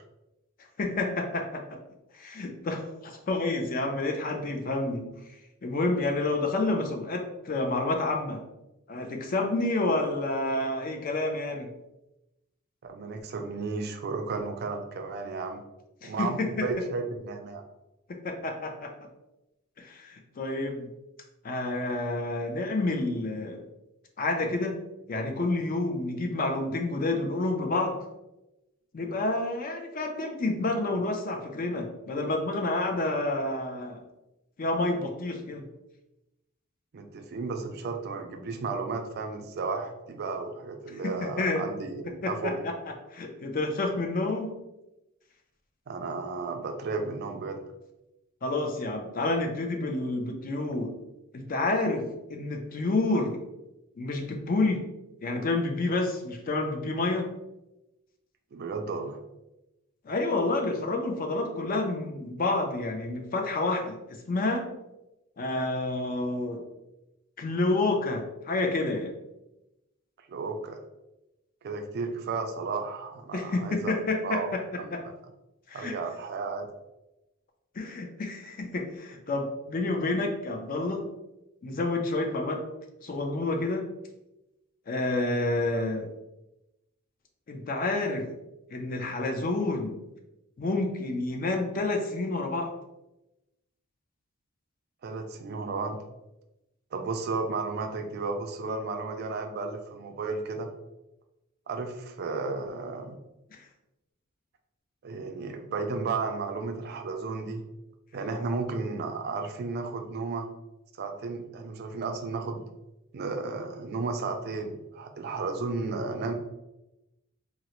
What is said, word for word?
طب كويس يا عم، لقيت حد يفهمني. المهم يعني لو دخلنا مسابقات معلومات عامة هتكسبني ولا اي كلام يعني؟ يا عم نكسب نيش وركن وكنب كمان يا عم، ومعاهم كوباية شاي بالنعناع. طيب، آه نعمل آه، عادة كده، يعني كل يوم نجيب معلومتين جداد ونقولهم لبعض، نبقى يعني فاهم نمتي دماغنا ونوسع فكرنا بدل ما دماغنا قاعدة فيها مية بطيخ كده. متفقين، بس بشرط ما تجيبليش معلومات فاهم الزواحف دي بقى والحاجات اللي هي عندي فيها فوبيا. انت بتخاف منهم؟ انا بترعب منهم بجد. خلاص يا عم، تعالى نبتدي بال... بالطيور. انت عارف ان الطيور مش بتبول، يعني بتعمل بيبي بس مش بتعمل بيبي ميه. بجد والله. ايوه والله، بيخرجوا الفضلات كلها من بعض، يعني من فتحه واحده اسمها آه... كلوكا حاجه كده يعني. كلوكا. كده كتير كفاية يا صلاح، انا عايز اروح انام، ارجع الحياة عادي. طب بيني وبينك يا عبد الله، نزود شويه معلومات صغنونه كده. آه... انت عارف ان الحلزون ممكن ينام ثلاث سنين ورا بعض؟ ثلاث سنين ورا بعض. طب بص بقى بمعلوماتك دي بقى، بص بقى المعلومة دي وانا قاعد بقلب في الموبايل كده. عارف آه يعني بعيدا بقى عن معلومة الحلزون دي، يعني احنا ممكن عارفين ناخد نومة ساعتين، احنا مش عارفين اصلا ناخد آه، نومة ساعتين. الحلزون نام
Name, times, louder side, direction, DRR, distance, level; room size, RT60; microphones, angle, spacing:
voice 1, 0.8-1.8 2.1-5.1 5.6-8.4 8.9-11.7 16.0-16.7 18.1-18.9 19.8-20.9 21.4-23.6 24.2-24.8 25.1-28.0 28.9-34.0 34.6-35.7 41.0-41.7 42.2-42.7 43.1-44.5 48.4-50.9 51.3-53.4 54.0-54.8 55.2-57.3 60.0-64.7 65.4-66.6 67.4-69.1 73.3-75.0 75.7-76.0 77.8-81.0 81.6-82.6 83.0-83.8 84.9-86.1 87.5-88.3 88.7-90.0 90.6-92.7 103.5-103.6, left 2 dB, 40° left, 3 dB, 0.4 m, -29 dB
voice 2, 12.8-15.6 16.0-17.6 36.9-42.6 45.9-47.6 58.5-59.2 70.3-70.8 71.6-74.0 74.2-74.5 74.8-74.9 75.7-76.7 95.0-96.0 96.9-100.7 101.7-103.2 105.0-107.6 108.1-110.5 111.0-112.6 113.1-116.3, right 4 dB, 50° right, 5 dB, 0.3 m, -33 dB
3.7 x 2.0 x 2.9 m, 0.95 s
head